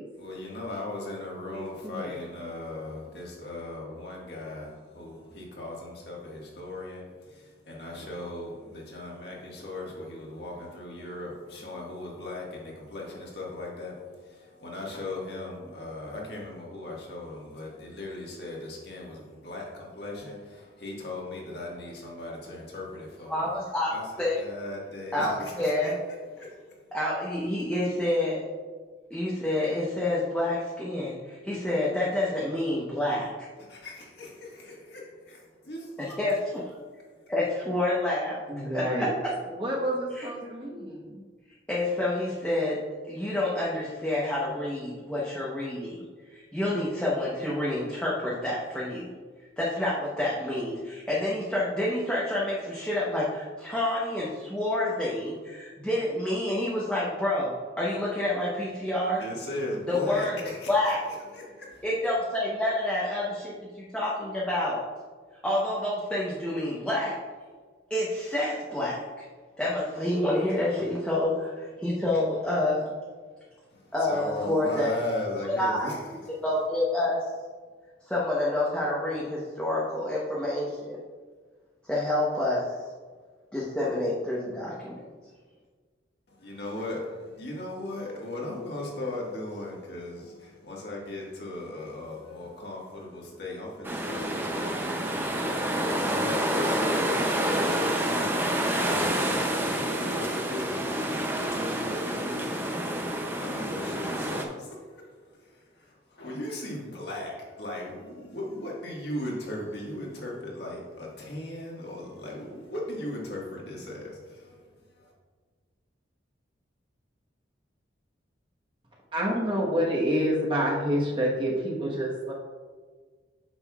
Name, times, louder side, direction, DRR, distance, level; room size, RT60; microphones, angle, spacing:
voice 1, 0.1-23.5 23.9-26.9 33.6-36.2 36.8-37.3 59.2-60.9 61.3-61.8 73.7-76.4 86.3-115.1, left 1 dB, 55° left, -3 dB, 1.7 m, -38 dB
voice 2, 1.5-2.1 38.5-39.1 39.4-41.2 119.1-122.3, equal, 25° right, -3 dB, 1.2 m, -28 dB
voice 3, 23.3-23.9 24.2-24.4 25.1-25.9 26.9-28.5 29.1-33.5 36.2-36.6 37.3-38.4 38.6-39.1 40.2-40.3 41.7-42.8 43.1-46.0 46.3-49.1 49.6-59.2 59.9-60.4 60.7-61.0 61.8-64.8 65.4-67.2 67.9-69.3 69.6-72.9 73.9-74.9 75.6-75.9 76.4-77.2 78.1-81.0 81.8-82.7 83.5-85.0, left 1 dB, 5° left, -7 dB, 0.9 m, -28 dB
sound 1, 93.8-104.5, right 1 dB, 10° right, 0.5 m, -28 dB
8.7 x 6.7 x 2.4 m, 1.5 s
head